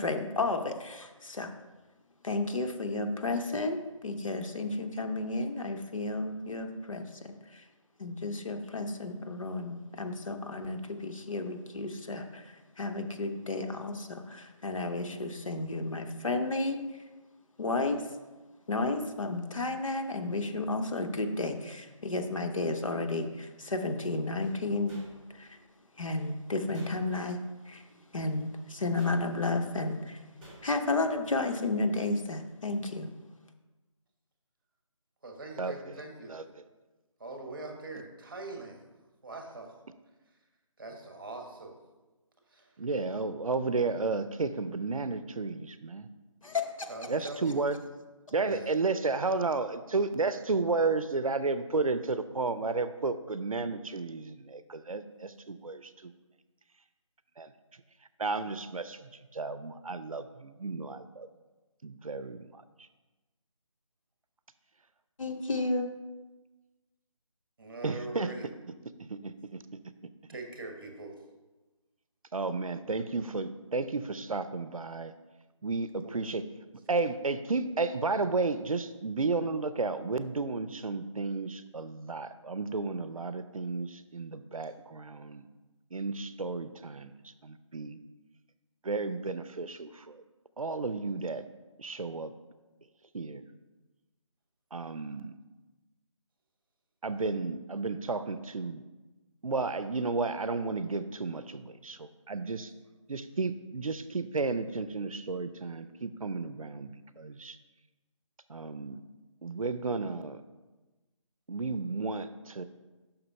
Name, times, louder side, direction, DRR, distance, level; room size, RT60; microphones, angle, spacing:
voice 1, 0.0-1.5 2.2-7.6 8.0-16.8 17.6-18.1 18.7-25.0 25.3-25.6 26.0-27.4 27.7-27.8 28.1-30.2 30.6-33.1 46.4-46.9 65.2-65.9, left 2 dB, 75° left, 5 dB, 0.8 m, -32 dB
Wooden stcik smashed against metal door, 24.9-25.6 26.7-27.4 29.0-29.5 30.4-30.9, right 1 dB, 5° right, 2.0 m, -52 dB
voice 2, 35.2-36.4 37.2-38.9 39.2-39.8 40.8-41.8 42.5-42.8 46.9-47.6 48.5-48.7 67.6-68.5 70.3-71.2, right 2 dB, 40° right, 3 dB, 1.2 m, -42 dB
voice 3, 42.8-46.1 47.1-47.8 48.3-56.1 57.4-57.5 58.2-61.3 61.8-62.6 67.8-68.3 69.0-69.6 72.3-75.1 75.6-76.4 76.9-85.5 85.9-87.1 87.4-88.0 88.8-90.2 90.6-91.5 91.8-92.3 93.1-93.4 94.7-95.3 97.0-98.8 99.4-102.7 103.1-107.6 108.5-109.0 109.4-110.4 111.5-112.6, right 3 dB, 85° right, 12 dB, 0.5 m, -32 dB
5.8 x 3.9 x 5.4 m, 1.2 s
figure-of-eight pair, 160°, 17 cm